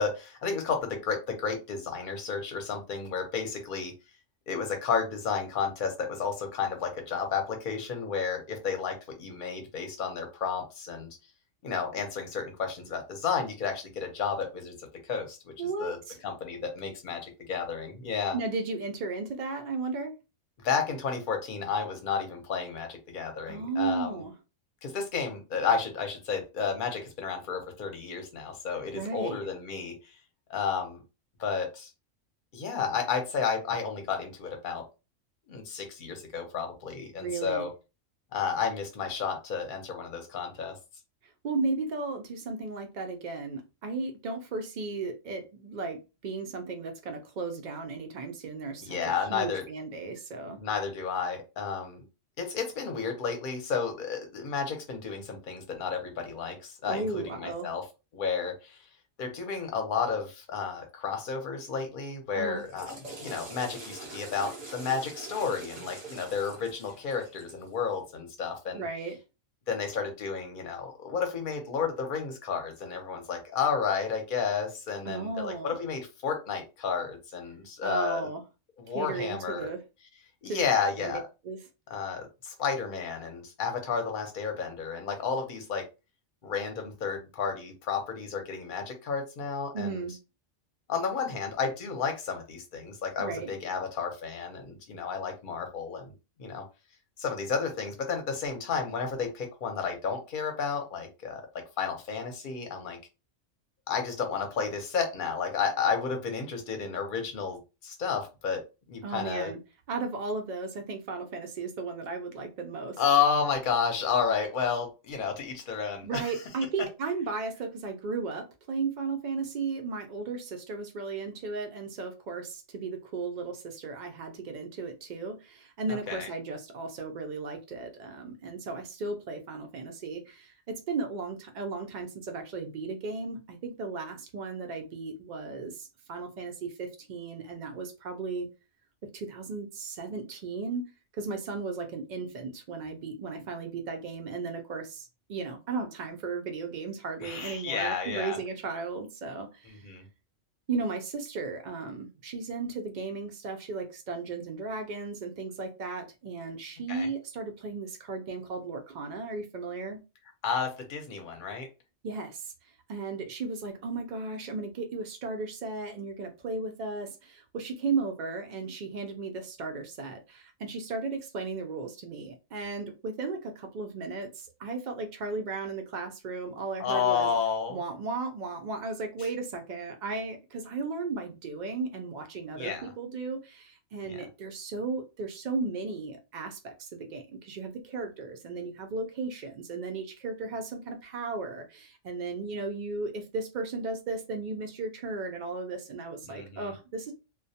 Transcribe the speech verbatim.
Uh, I think it was called the the Great the Great Designer Search or something, where basically it was a card design contest that was also kind of like a job application where if they liked what you made based on their prompts and, you know, answering certain questions about design, you could actually get a job at Wizards of the Coast, which is the the What? company that makes Magic: The Gathering. Yeah. Now did you enter into that, I wonder? Back in twenty fourteen, I was not even playing Magic: The Gathering, um, Oh. 'cause this game that I should I should say, uh, Magic has been around for over thirty years now, so it is older Right. than me, um, but, yeah, I I'd say I I only got into it about, mm, six years ago probably, and Really? so, uh, I missed my shot to enter one of those contests. Well, maybe they'll do something like that again. I don't foresee it, like, being something that's gonna close down anytime soon, there's such a Yeah, huge neither fan base, so neither do I, um, it's it's been weird lately, so, uh, Magic's been doing some things that not everybody likes, uh, Oh, including uh-oh. myself, where they're doing a lot of, uh, crossovers lately where, Ugh. um, you know, Magic used to be about the Magic story and, like, you know, their original characters and worlds and stuff, and Right. then they started doing, you know, "What if we made Lord of the Rings cards?" And everyone's like, "Alright, I guess," and then they're like, "What if we Oh. made Fortnite cards and, uh, Oh, catering to Warhammer?" the to the Yeah, fan yeah, bases. uh, Spider-Man and Avatar: The Last Airbender, and, like, all of these, like, random third-party properties are getting Magic cards now, and Mhm. on the one hand, I do like some of these things, like, I was a Right. big Avatar fan and, you know, I like Marvel and, you know, some of these other things, but then at the same time, whenever they pick one that I don't care about, like, uh, like Final Fantasy, I'm like, "I just don't wanna play this set now," like, I I would've been interested in original stuff, but you Oh, kinda man. Out of all of those, I think Final Fantasy is the one that I would like the most. Oh my gosh, alright, well, you know, to each their own. Right, I think I'm biased though 'cause I grew up playing Final Fantasy, my older sister was really into it, and so, of course, to be the cool little sister, I had to get into it too, and then, of course, Okay. I just also really liked it, um, and so I still play Final Fantasy. It's been a long ti a long time since I've actually beat a game. I think the last one that I beat was Final Fantasy fifteen, and that was probably, like, two thousand seventeen, 'cause my son was, like, an infant when I beat when I finally beat that game, and then, of course, you know, I don't have time for video games hardly anymore, Yeah, yeah. raising a child, so Mhm. You know, my sister, um, she's into the gaming stuff, she likes Dungeons& Dragons and things like that, and Okay. she started playing this card game called Lorcana, are you familiar? Uh, it's the Disney one, right? Yes, and she was like, "Oh my gosh, I'm gonna get you a starter set, and you're gonna play with us." Well, she came over, and she handed me this starter set, and she started explaining the rules to me, and within, like, a couple of minutes, I felt like Charlie Brown in the classroom, all I heard was, Oh. "Wah, wah, wah, wah." I was like, "Wait a second." I 'cause I learned by doing and watching other Yeah. people do, and Yeah. there's so there's so many aspects to the game, 'cause you have the characters, and then you have locations, and then each character has some kind of power, and then, you know, you if this person does this, then you miss your turn and all of this, and I was like, "Ugh, Mhm. this is"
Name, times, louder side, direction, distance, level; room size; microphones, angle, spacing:
voice 1, 0.0-3.9 4.5-11.1 11.6-14.7 15.0-15.5 15.8-16.0 16.2-18.4 20.6-24.2 24.8-29.9 30.5-31.0 31.4-31.9 32.5-34.8 35.5-37.7 38.3-40.7 48.8-49.6 50.6-52.0 52.4-57.9 58.1-58.8 59.2-62.9 63.2-68.8 69.7-78.3 78.9-79.7 80.4-81.2 81.9-85.9 86.4-90.0 90.9-96.1 96.4-96.6 97.2-103.0 103.9-109.5 113.0-116.3 126.1-126.3 147.2-148.4 149.7-150.0 156.9-157.1 160.4-161.7 176.8-177.8 182.6-182.9 184.1-184.2 196.3-196.7, left 6 dB, 50° left, 0.7 m, -31 dB
voice 2, 15.6-16.2 18.3-20.1 23.5-24.3 28.9-29.4 37.2-37.7 41.2-50.6 56.9-57.7 62.4-62.6 68.7-69.2 75.1-75.8 77.8-78.4 78.9-79.8 80.4-80.6 81.0-81.2 81.4-81.6 89.7-90.2 93.2-93.5 109.0-109.6 109.9-113.0 116.0-138.5 139.0-149.9 150.7-160.0 162.0-162.5 162.9-177.3 177.7-197.1, right 4 dB, 70° right, 0.4 m, -35 dB
Water / Toilet flush, 62.5-67.7, right 2 dB, 40° right, 0.7 m, -44 dB
2.2 x 2.2 x 2.7 m
omnidirectional pair, 1.4 m